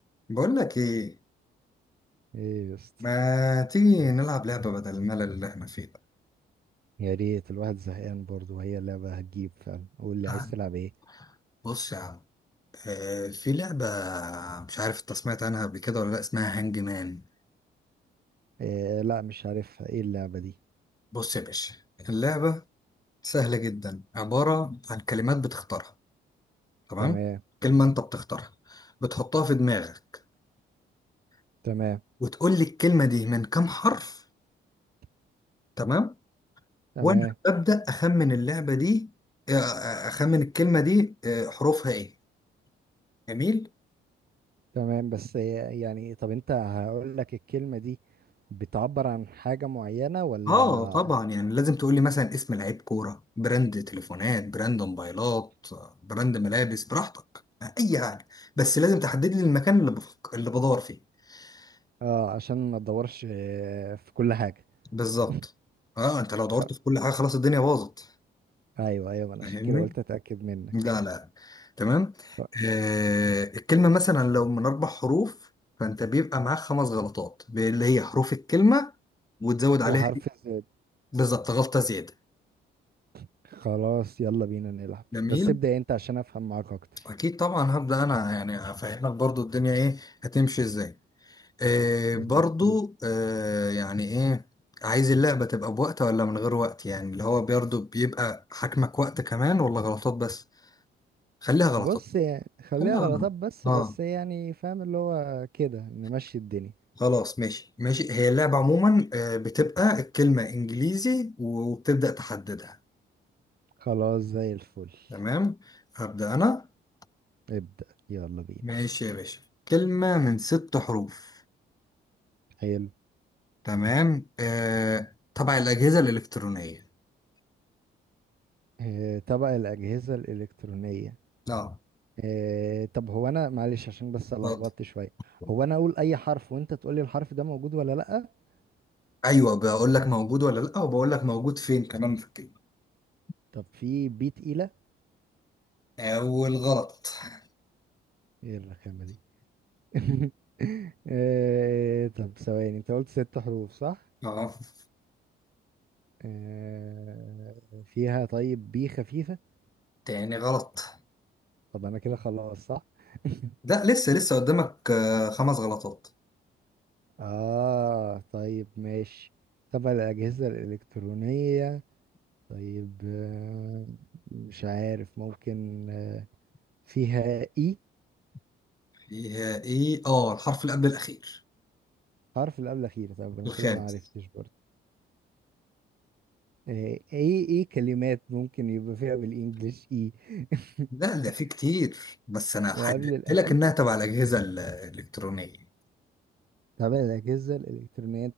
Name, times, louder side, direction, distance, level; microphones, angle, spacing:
voice 1, 0.3-1.1 3.0-5.9 10.3-10.5 11.6-12.2 12.8-17.2 21.1-21.8 22.0-22.6 23.2-25.9 26.9-27.2 27.6-30.0 32.2-34.2 35.8-36.1 37.0-39.1 39.5-42.1 43.3-43.7 50.5-57.1 57.6-61.0 61.3-61.7 64.9-65.4 66.0-68.1 69.4-69.9 70.7-75.4 75.8-78.9 79.4-80.1 81.1-82.1 85.1-85.6 87.1-90.9 91.6-94.4 94.8-100.4 101.4-101.9 102.8-103.3 103.6-103.9 107.0-112.8 115.1-115.6 116.0-116.6 118.6-119.4 119.7-121.3 123.6-125.1 125.4-126.8 131.5-131.7 134.4-134.6 135.4-135.5 139.2-142.5 146.0-147.4 154.2-154.6 160.1-161.0 163.6-166.0 179.1-181.4 183.4-183.8 190.9-195.5, left 3 dB, 20° left, 1.9 m, -26 dB
voice 2, 2.3-2.9 7.0-10.9 18.6-20.5 27.0-27.4 31.6-32.0 37.0-37.3 44.7-48.0 48.5-51.0 62.0-64.5 65.3-65.4 66.6-66.7 68.8-70.7 72.4-72.5 79.8-80.2 80.4-80.6 83.1-85.0 85.3-86.8 92.2-92.7 101.8-106.7 113.8-115.1 117.5-117.7 118.1-118.6 122.6-122.9 128.8-131.2 132.2-135.1 135.5-138.3 143.5-144.7 148.4-149.2 149.9-150.3 150.6-154.0 156.2-159.4 161.7-162.8 163.1-163.5 167.2-169.3 169.7-171.8 172.5-174.0 174.3-176.3 176.9-177.8 182.3-184.4 186.7-190.9 192.7-193.6 196.8-198.3, right 8 dB, 50° right, 1.2 m, -30 dB
cardioid pair, 90°, 20 cm